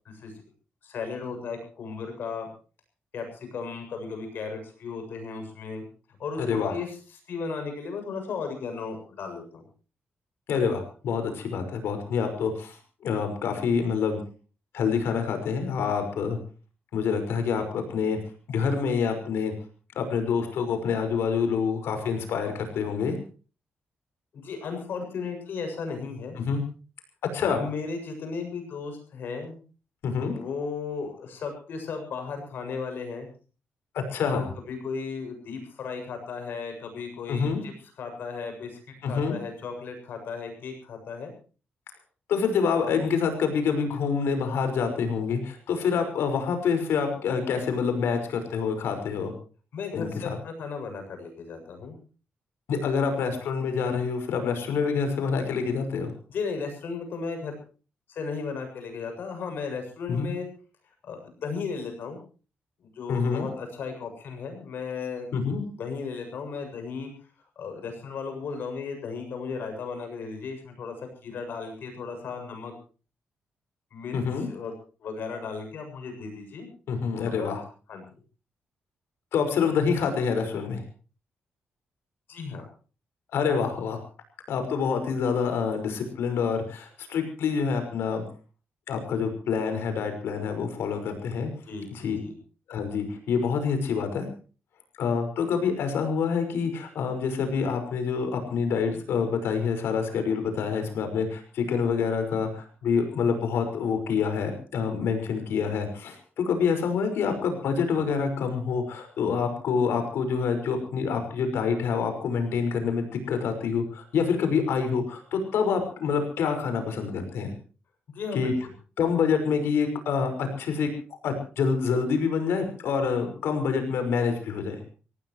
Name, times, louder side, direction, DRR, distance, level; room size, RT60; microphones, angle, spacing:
voice 1, 0.8-2.5 3.1-5.9 6.2-7.0 7.3-9.6 24.3-26.4 27.4-29.6 30.3-33.3 34.3-38.8 39.1-41.3 49.7-52.0 56.3-57.6 58.1-60.5 61.0-62.2 62.9-65.3 65.8-67.1 67.6-70.9 71.2-72.7 73.9-74.7 75.0-76.7 77.3-77.5 77.9-78.0 82.3-82.6 91.7-92.3 118.1-118.7, left 5 dB, 60° left, 6 dB, 7.3 m, -35 dB
voice 2, 6.4-6.7 10.5-12.8 13.0-14.2 14.7-16.4 16.9-18.2 18.5-19.5 20.0-23.2 26.4-26.6 27.3-27.6 30.0-30.4 33.9-34.5 37.3-37.6 39.0-39.4 42.3-49.3 49.9-50.4 52.7-56.1 60.1-60.3 63.1-63.5 65.3-65.6 74.1-74.5 76.9-77.6 79.3-80.8 83.3-84.0 84.5-88.2 88.9-91.5 92.0-92.2 92.7-94.3 95.0-117.5 118.3-118.5 119.0-120.9 121.2-124.8, left 6 dB, 90° left, 7 dB, 5.5 m, -27 dB
25.0 x 18.0 x 3.2 m, 0.37 s
wide cardioid pair, 165°, 4 cm